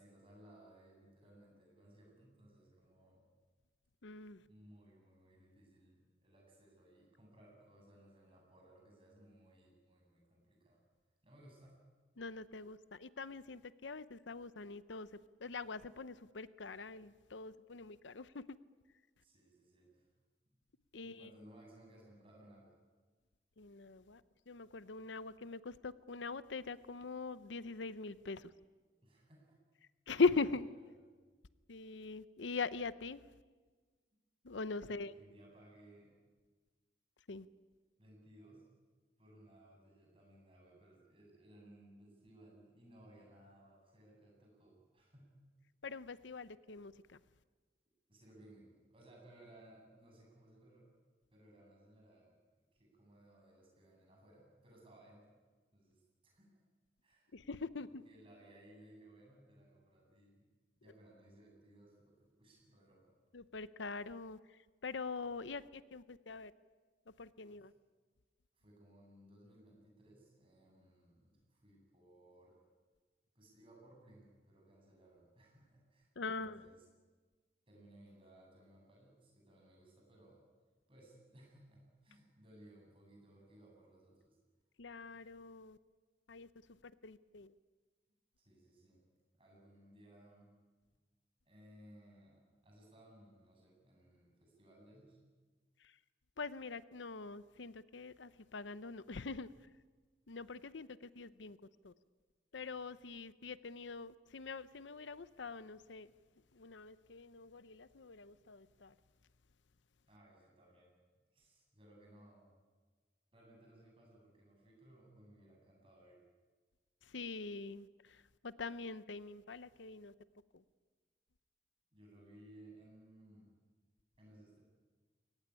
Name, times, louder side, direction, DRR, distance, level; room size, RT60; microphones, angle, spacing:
voice 1, 0.0-3.2 4.5-10.8 11.2-11.7 19.2-20.1 20.5-20.6 21.0-22.7 29.0-29.6 30.1-30.2 30.8-30.9 34.8-36.2 38.0-38.7 39.2-45.4 48.1-50.9 51.3-52.4 52.7-55.3 55.7-56.5 57.0-57.3 57.8-60.5 60.8-63.1 67.5-67.6 68.5-72.6 73.3-76.1 76.4-76.8 77.7-80.4 80.9-84.4 88.4-89.0 89.3-90.5 91.5-95.2 110.1-110.9 111.3-112.5 113.3-116.2 121.9-123.5 124.2-124.6, right 1 dB, 30° right, -1 dB, 7.9 m, -61 dB
voice 2, 4.0-4.4 12.2-15.1 15.4-18.6 20.9-21.3 23.6-28.5 30.1-30.7 31.7-33.3 34.4-35.1 37.3-37.5 45.8-47.2 57.3-58.0 63.3-66.5 67.2-67.7 76.2-76.6 84.8-85.8 86.3-86.5 86.8-87.5 95.8-96.0 96.4-99.5 100.3-101.6 101.8-101.9 102.5-106.1 106.5-108.9 117.0-120.1 120.5-120.6, left 4 dB, 80° left, 15 dB, 0.8 m, -42 dB
23.0 x 18.0 x 9.9 m, 1.4 s
head